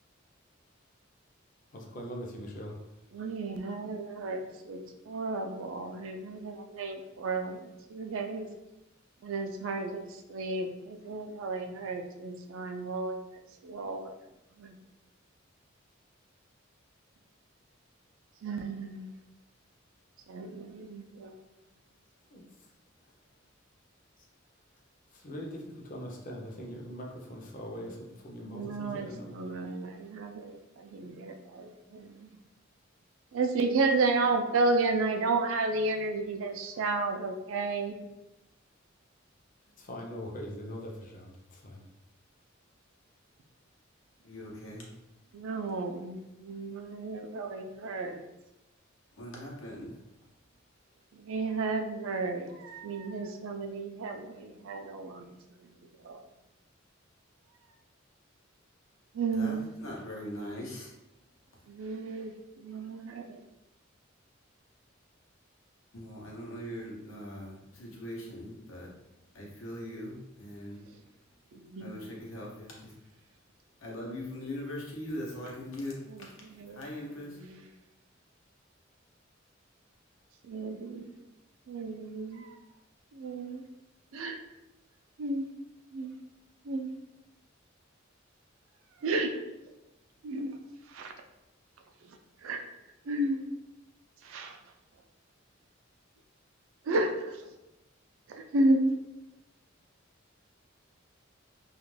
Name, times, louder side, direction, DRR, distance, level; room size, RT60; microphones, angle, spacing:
voice 1, 1.7-2.7 22.3-22.4 25.1-29.3 39.8-41.9, equal, 40° left, 0 dB, 0.5 m, -42 dB
voice 2, 3.1-8.5 9.2-14.2 14.6-14.8 18.4-19.2 20.3-21.4 27.8-27.9 28.4-32.4 33.3-38.0 45.3-48.2 51.1-56.2 59.1-59.7 61.7-63.4 70.9-71.0 71.5-72.0 76.1-76.8 77.4-77.7 80.4-81.3 81.7-82.6 83.1-83.6 84.1-84.4 85.2-85.5 85.9-86.2 86.6-86.9 89.0-89.4 90.2-90.6 90.8-91.1 92.0-92.6 93.0-93.4 94.2-94.6 96.8-97.5 98.3-98.8, right 3 dB, 75° right, 5 dB, 0.4 m, -33 dB
voice 3, 44.2-44.9 49.2-50.0 59.3-60.9 65.9-68.9 69.3-70.9 71.8-73.0 73.8-77.4, left 1 dB, 90° left, -2 dB, 0.7 m, -41 dB
2.3 x 2.1 x 3.1 m, 0.93 s
head